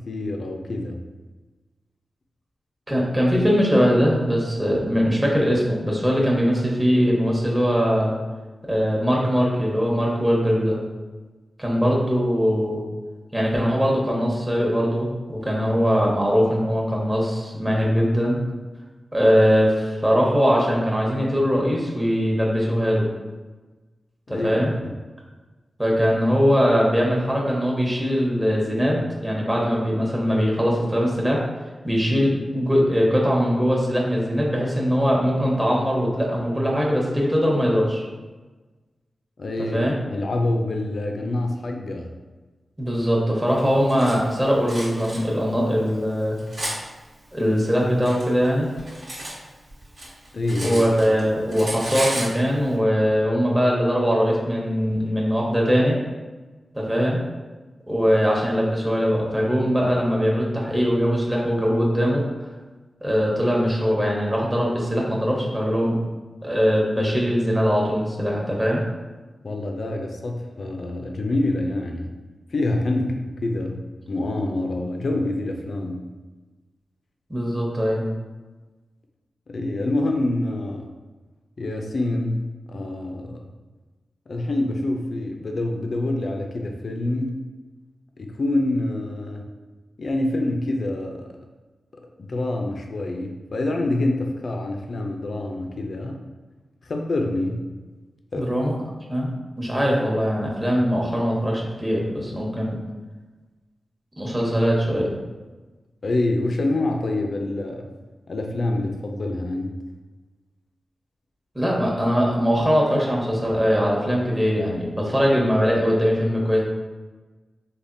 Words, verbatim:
كتيرة وكذا. كان كان في فيلم شبه ده، بس آه، م- مش فاكر اسمه، بس هو اللي كان بيمثل فيه الممثل اللي هو آه، مارك ماركي، اللي هو مارك وولبرج ده. كان برضو يعني كان هو برضو قناص سابق برضو، وكان هو معروف ان هو قناص ماهر جدا. آه، فراحوا عشان كانوا عايزين يقتلوا الرئيس ويلبسوها له. انت فاهم؟ ايوه. فكان هو بيعمل حركة ان هو بيشيل الزناد، يعني بعد ما بي مثلا ما بيخلص استخدام السلاح، بيشيل جو- قطعة من جوه السلاح من الزناد، بحيث ان هو ممكن تعمر وتلقم وكل حاجة، بس تيجي تضرب ما يضربش. انت فاهم؟ اي لعبوا بالقناص حقه. بالظبط. فراحوا هما سرقوا القن- القنا- ال- السلاح بتاعه كده يعني، اي اي. و- وحطوها في مكان، وهم بقى اللي ضربوا على الرئيس من من واحدة تاني. انت فاهم؟ وعشان يلبسوها له بقى، فجوم بقى لما بيعملوا التحقيق وجابوا سلاح وجابوه قدامه، آه، طلع مش هو بقى، يعني راح ضرب بالسلاح ما ضربش، فقال لهم آه، بشيل الزناد على طول من السلاح. انت فاهم؟ والله ذا قصتها جميلة يعني، فيها حنكة وكذا، مؤامرة، جوي ذي الأفلام. بالظبط ايوه. اي المهم آه، ياسين، آه الحين بشوف في بدو بدور لي على كذا فيلم يكون آه يعني فيلم كذا دراما شوي، فإذا عندك أنت أفكار عن أفلام دراما كذا خبرني. دراما افلام مش عارف والله، يعني افلام مؤخرا ما اتفرجش كتير، بس ممكن مسلسلات شويه. أي وش أنواع طيب ال- الأفلام اللي تفضلها أنت؟ لا، ما انا مؤخرا ما اتفرجش على مسلسل آه، على افلام كتير، يعني بتفرج لما بلاقي قدامي فيلم كويس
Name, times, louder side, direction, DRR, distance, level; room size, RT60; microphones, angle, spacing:
voice 1, 0.1-1.0 24.3-24.9 39.4-42.1 50.3-50.8 69.4-72.1 72.5-73.8 74.1-76.1 79.5-80.9 81.6-83.4 84.3-87.4 88.2-89.5 90.0-91.3 92.2-96.2 96.8-97.6 98.3-98.5 106.0-107.9 108.3-109.8, left 2 dB, 65° left, 2 dB, 0.3 m, -26 dB
voice 2, 2.9-8.1 8.7-10.8 11.6-12.8 13.3-18.4 19.1-23.1 24.3-24.7 25.8-31.4 31.8-38.0 39.7-39.9 42.8-46.4 47.3-48.7 50.6-56.0 56.7-57.2 57.9-62.3 63.0-66.0 66.4-68.8 77.3-78.0 98.4-98.8 99.1-102.8 104.2-105.1 111.5-116.6, equal, 20° right, -3 dB, 0.9 m, -21 dB
Cutlery silverware, 43.6-44.1 44.7-45.2 45.9-46.8 47.6-49.4 49.7-51.2 51.5-52.3, right 1 dB, 70° right, 1.3 m, -32 dB
3.4 x 2.1 x 2.6 m, 1.2 s
cardioid pair, 50°, 0 cm